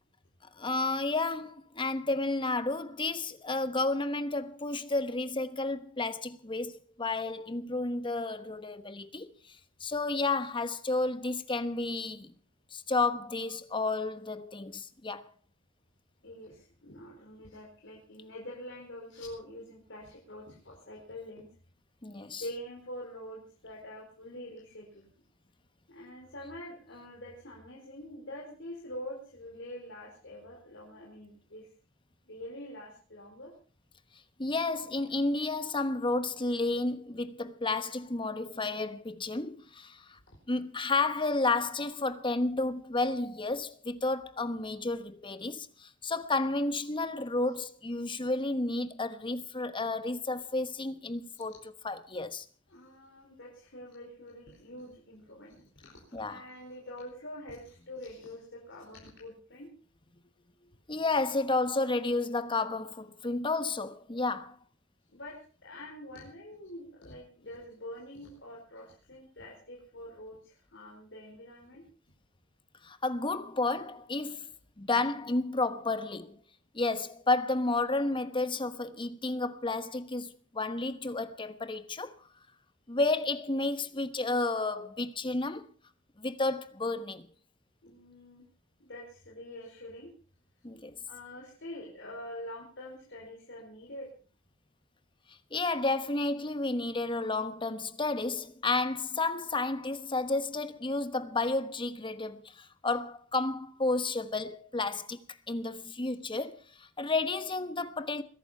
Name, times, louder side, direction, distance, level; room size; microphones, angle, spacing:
voice 1, 0.6-9.3 9.8-12.3 12.7-15.3 22.0-22.4 34.4-40.2 40.5-51.6 51.8-52.4 56.1-56.4 60.9-64.6 72.8-74.5 74.8-76.4 76.7-82.1 82.9-85.7 86.2-87.3 90.6-91.0 95.5-105.2 105.5-108.2, left 3 dB, 25° left, 1.2 m, -31 dB
voice 2, 16.2-21.5 22.4-25.1 25.9-31.7 32.3-33.5 51.3-51.4 52.7-59.7 65.1-71.8 87.8-88.5 88.8-90.1 91.1-94.1, left 1 dB, 65° left, 4.7 m, -45 dB
21.5 x 11.5 x 5.6 m
head